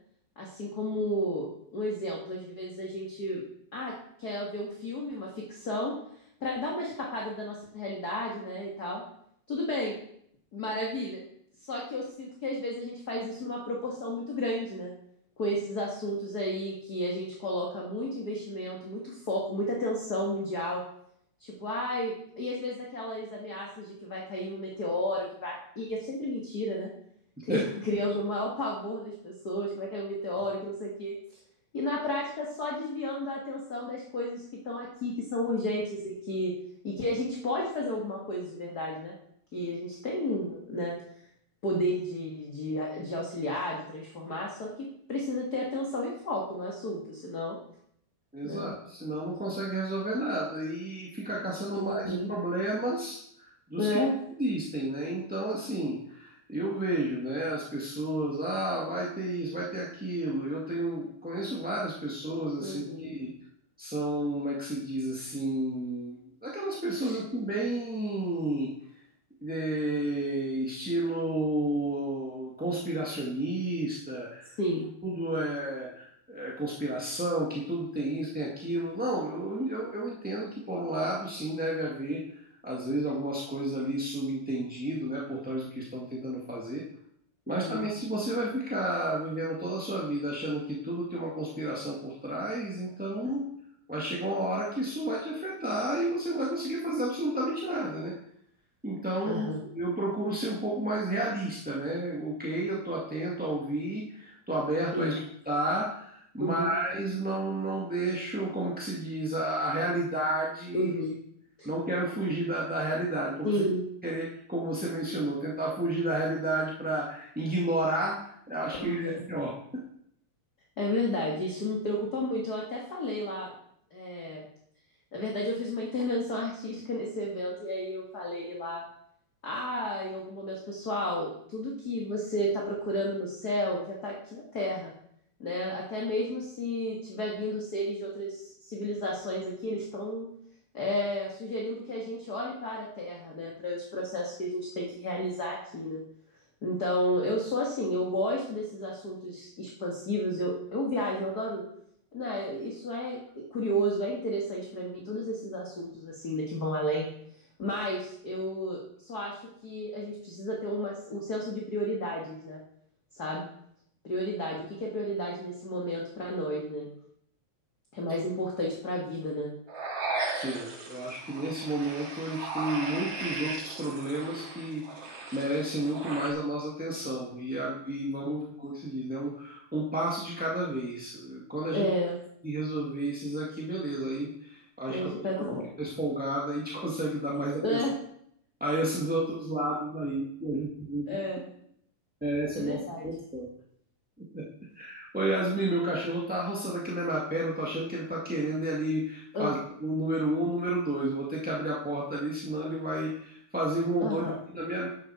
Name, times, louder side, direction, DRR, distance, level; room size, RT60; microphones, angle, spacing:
voice 1, 0.4-3.4 3.7-6.0 6.4-9.0 9.5-9.9 10.5-11.2 11.7-14.9 15.4-20.8 21.4-26.9 27.4-31.1 31.7-36.5 36.8-39.1 39.5-41.0 41.6-47.6 48.4-48.7 51.7-52.3 53.8-54.1 62.6-63.1 67.0-67.1 74.6-74.9 87.5-87.8 93.2-93.3 99.2-99.6 104.9-105.2 106.4-106.7 110.7-111.2 111.6-111.7 113.4-113.8 118.8-119.2 120.8-123.5 123.9-124.4 125.1-128.8 129.4-134.9 135.4-140.3 140.7-146.0 146.6-151.6 152.1-157.1 157.6-162.6 163.1-163.5 164.0-166.9 167.9-169.5 178.2-178.5 181.7-182.2 184.9-185.7 187.3-187.4 187.6-187.9 191.1-191.5 192.5-193.1 199.3-199.5 204.0-204.3, left 1 dB, 35° left, -2 dB, 2.2 m, -32 dB
voice 2, 48.3-53.2 53.7-53.9 54.4-63.3 63.8-68.7 69.4-74.5 75.0-82.2 82.6-86.8 87.5-93.4 93.9-98.1 98.8-99.5 99.7-105.1 105.5-110.9 111.6-113.5 114.0-118.2 118.5-119.8 170.3-181.9 182.4-185.1 185.4-185.5 185.8-187.8 188.6-191.1 192.2-192.8 193.0-193.5 194.2-194.5 194.7-204.2 204.5-204.9, right 1 dB, 5° right, -4 dB, 1.3 m, -31 dB
sound 1, 169.7-176.3, right 3 dB, 55° right, 3.0 m, -37 dB
11.5 x 10.0 x 4.4 m, 0.68 s
omnidirectional pair, 3.3 m